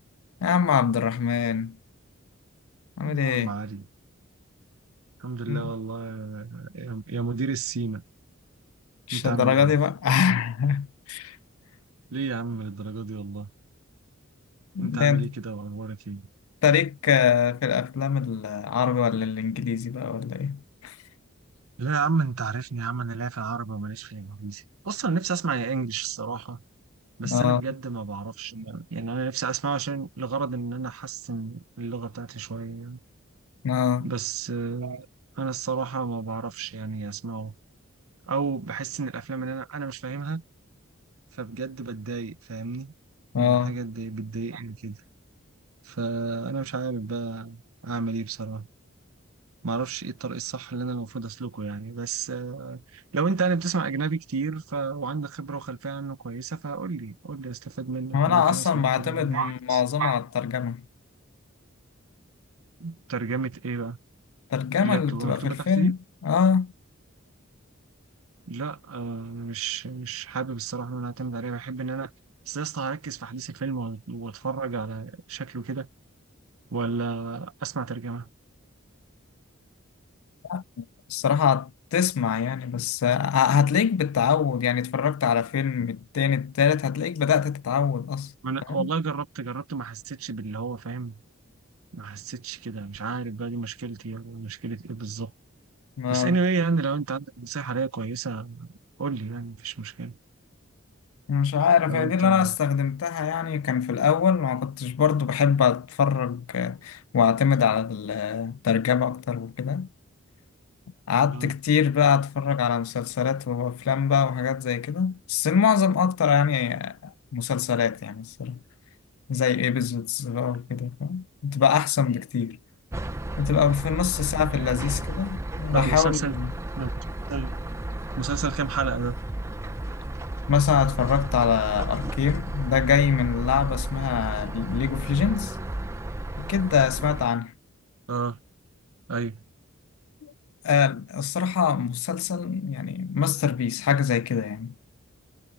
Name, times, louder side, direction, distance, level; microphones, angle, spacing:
voice 1, 0.4-1.8 3.0-3.5 5.5-5.7 9.1-11.4 14.7-15.3 16.6-20.9 27.2-27.6 33.6-34.1 43.3-43.8 58.1-60.8 64.5-66.7 80.5-88.3 88.8-88.9 96.0-96.3 101.3-109.9 111.1-118.6 119.3-122.6 123.4-126.5 130.5-135.5 136.4-137.5 140.2-140.3 140.6-144.7, left 7 dB, 80° left, 0.4 m, -24 dB
voice 2, 3.0-3.8 5.2-8.0 9.1-9.7 12.1-13.5 14.8-16.2 21.8-26.6 27.2-33.0 34.0-35.1 35.4-37.5 38.3-40.4 41.3-42.9 43.4-45.0 45.8-48.7 49.6-60.1 62.8-64.0 64.8-65.9 68.5-72.1 72.5-75.9 76.7-78.3 88.4-91.2 91.9-95.3 96.1-98.7 99.0-100.1 101.9-102.5 111.3-111.5 124.0-125.0 125.7-126.4 126.8-126.9 127.3-127.6 128.2-129.1 138.1-138.4 139.1-139.4, right 4 dB, 85° right, 0.7 m, -31 dB
sound 1, 122.9-137.3, right 1 dB, 15° right, 0.5 m, -33 dB
head